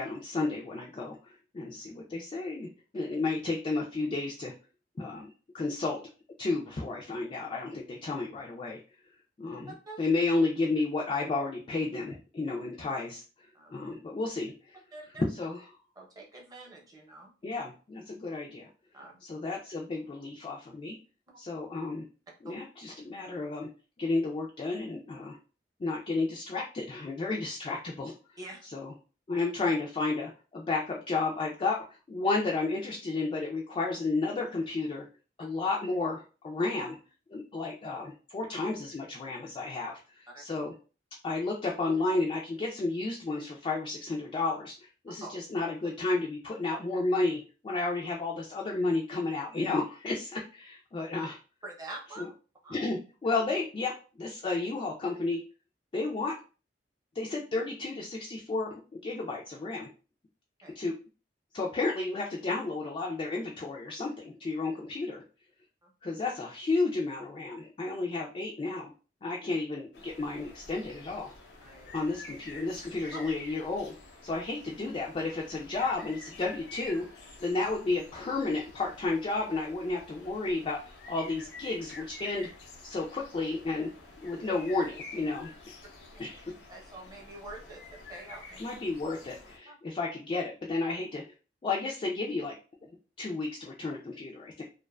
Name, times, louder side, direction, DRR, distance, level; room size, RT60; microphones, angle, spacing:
voice 1, 0.0-2.7 2.9-4.5 5.0-6.0 6.4-8.8 9.4-13.2 13.7-14.8 15.3-15.6 17.4-18.7 19.2-21.0 21.4-22.0 22.4-23.7 24.0-25.4 25.8-28.1 28.6-28.9 29.3-31.8 32.1-35.1 35.4-37.0 37.3-40.7 41.2-51.4 52.2-52.3 52.7-55.4 55.9-56.3 57.2-58.7 59.0-59.9 60.8-60.9 61.5-65.2 66.0-68.9 69.2-71.3 71.9-74.0 74.2-77.0 77.4-82.5 82.8-83.9 84.2-85.5 86.2-86.4 88.6-91.2 91.6-92.6 93.2-94.6, left 3 dB, 30° left, -1 dB, 0.3 m, -32 dB
voice 2, 9.7-10.0 13.5-13.7 14.9-15.2 16.0-17.3 18.9-19.2 28.4-28.6 40.3-40.4 45.2-45.3 51.6-52.2 52.6-52.7 60.6-60.7 65.8-65.9 71.6-71.9 86.1-86.2 86.7-88.6 89.7-89.8, right 2 dB, 20° right, -1 dB, 0.6 m, -45 dB
sound 1, 69.9-89.6, left 2 dB, 75° left, 0.7 m, -49 dB
2.5 x 2.1 x 2.3 m, 0.35 s
head